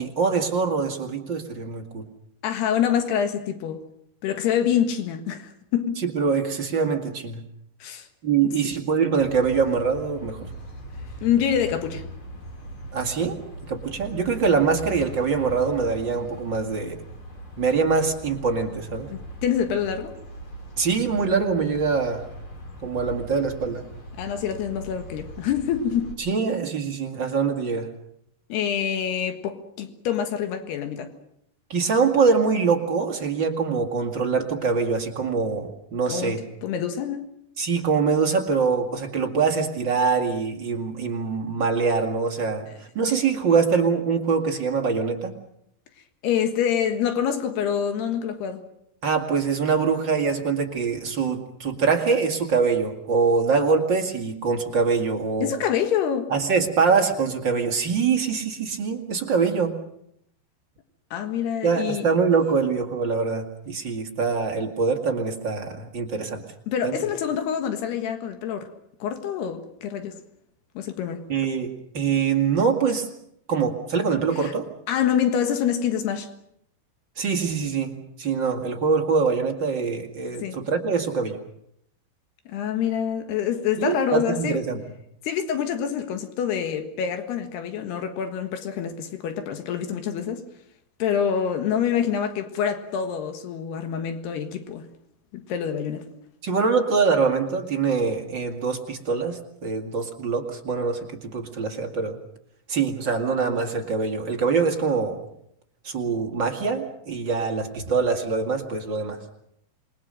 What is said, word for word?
O de zorro, de zorrito estaría muy cool. Ajá, una máscara de ese tipo, pero que se ve bien china. Sí, pero excesivamente china. Y, y si Sí. puedo ir con el cabello amarrado, mejor. Mm, Yo iría de capucha. ¿Así? ¿Capucha? Yo creo que la máscara y el cabello amarrado me daría un poco más de... Me haría más imponente, ¿sabes? ¿Tienes el pelo largo? Sí, muy largo, me llega como a la mitad de la espalda. Ah, no, sí, lo tienes más largo que yo. Sí, eh, sí, sí, sí. ¿Hasta dónde te llega? Eh, poquito más arriba que la mitad. Quizá un poder muy loco sería como controlar tu cabello, así como, no Como tipo sé. medusa, ¿no? Sí, como Medusa, pero, o sea, que lo puedas estirar y, y, y malear, ¿no? O sea, no sé si jugaste algún un juego que se llama Bayonetta. Este, lo conozco, pero no, nunca lo he jugado. Ah, pues es una bruja y hace cuenta que su, su traje es su cabello, o da golpes y con su cabello, ¡Es su o cabello! hace espadas y con su cabello. Sí, sí, sí, sí, sí, es su cabello. Ah, mira, Ya, está muy y... loco el videojuego, la verdad. Y sí, está, el poder también está interesante. Pero, Está ¿es en el interesante. segundo juego donde sale ya con el pelo corto o qué rayos? ¿O es el primero? Eh, eh, no, pues, ¿cómo? ¿Sale con el pelo corto? Ah, no miento, ese es un skin de Smash. Sí, sí, sí, sí, sí. Sí, no, el juego, el juego de Bayonetta, eh, eh, su Sí. traje es su cabello. Ah, mira, es- está Sí, raro, o sea, bastante sí, interesante. sí he visto muchas veces el concepto de pegar con el cabello, no recuerdo un personaje en específico ahorita, pero sé que lo he visto muchas veces, pero no me imaginaba que fuera todo su armamento y equipo, el pelo de bayoneta. Sí, bueno, no todo el armamento tiene eh, dos pistolas, eh, dos Glocks, bueno, no sé qué tipo de pistola sea, pero sí, o sea, no nada más el cabello. El cabello es como su magia y ya las pistolas y lo demás, pues lo demás.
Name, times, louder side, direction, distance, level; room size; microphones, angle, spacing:
voice 1, 0.0-2.1 6.0-7.4 8.2-10.4 12.9-13.4 13.7-17.0 17.6-19.1 20.8-22.3 22.8-23.8 26.2-27.9 31.7-36.4 37.6-45.3 49.0-55.5 56.3-59.8 61.6-66.4 66.8-66.9 71.3-73.1 73.5-74.7 77.2-81.4 83.8-84.8 96.4-102.2 102.7-105.2 105.8-109.2, right 5 dB, 35° right, 2.2 m, -24 dB
voice 2, 2.4-3.8 4.2-6.0 7.8-8.1 8.4-8.5 11.2-12.1 19.1-20.1 24.2-26.2 28.5-31.1 36.1-36.4 36.6-37.3 42.7-42.8 46.2-48.6 55.4-56.3 61.1-62.1 66.7-68.7 69.0-70.2 70.8-71.3 74.3-74.5 74.9-76.3 80.4-80.6 82.5-84.6 85.2-90.5 91.0-94.9 95.3-96.1, left 8 dB, 80° left, 3.6 m, -26 dB
sound 1, 9.1-26.1, right 1 dB, 35° left, 4.1 m, -40 dB
27.5 x 21.5 x 6.5 m
omnidirectional pair, 4.6 m